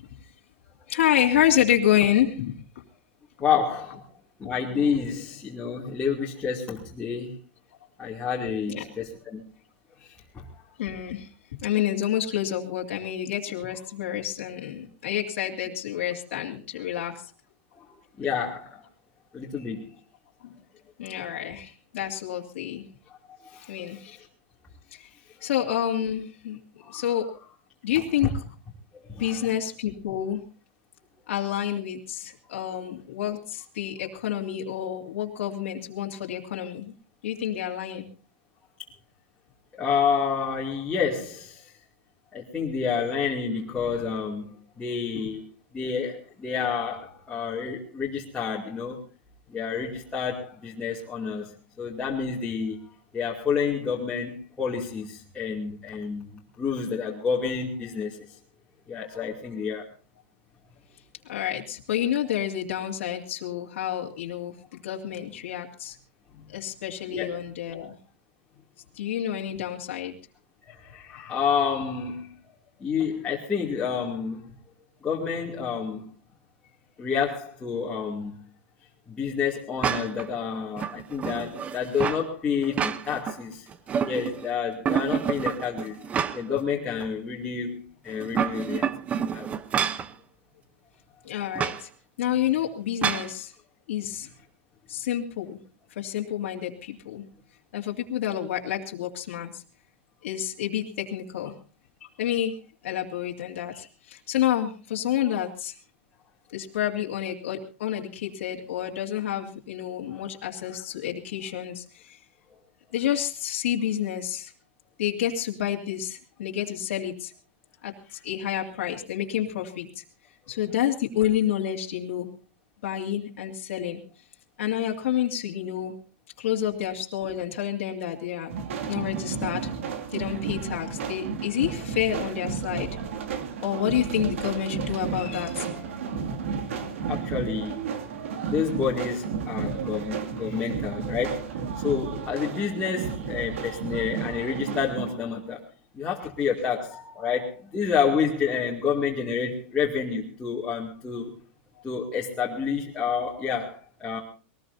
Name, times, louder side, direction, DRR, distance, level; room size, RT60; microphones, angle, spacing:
voice 1, 0.9-2.5 4.4-4.5 8.7-8.8 10.8-17.2 21.0-22.9 23.7-24.2 24.9-25.0 25.4-26.6 26.9-27.3 27.8-28.3 29.2-30.4 31.3-36.9 37.2-38.1 61.3-66.0 66.5-67.9 68.9-70.2 91.2-91.9 92.2-93.5 93.9-94.3 94.9-95.6 96.0-97.2 97.7-99.6 100.2-101.5 102.0-102.6 102.8-105.7 106.5-112.2 112.9-114.5 115.0-117.3 117.8-120.0 120.5-122.3 122.8-124.0 124.6-125.9 126.4-128.5 128.9-129.7 130.1-132.9 133.6-135.7, left 11 dB, 85° left, 0 dB, 2.6 m, -28 dB
voice 2, 3.4-4.0 4.4-7.3 8.0-9.4 10.0-10.7 17.8-18.8 19.3-19.8 23.4-24.3 25.4-25.5 26.8-27.0 28.9-29.5 39.8-41.7 42.3-45.4 45.7-49.0 49.5-51.5 51.8-52.8 53.1-58.3 58.9-59.8 66.3-66.4 67.1-67.3 70.6-72.3 72.8-74.5 75.0-76.1 77.0-78.3 79.1-83.7 84.0-86.0 86.3-89.5 110.1-110.2 137.1-137.8 138.5-141.5 141.8-145.6 145.9-151.3 151.8-154.2, left 6 dB, 15° left, -5 dB, 2.7 m, -29 dB
sound 1, 79.8-80.3 80.8-82.3 82.6-83.4 83.7-84.5 84.9-86.6 87.0-87.1 88.1-90.1 91.6-91.8 93.0-93.3, right 7 dB, 20° right, 0.8 m, -28 dB
sound 2, 128.5-145.1, right 6 dB, 85° right, 2.4 m, -32 dB
22.0 x 19.0 x 2.7 m, 0.36 s
supercardioid pair, 155°, 7 cm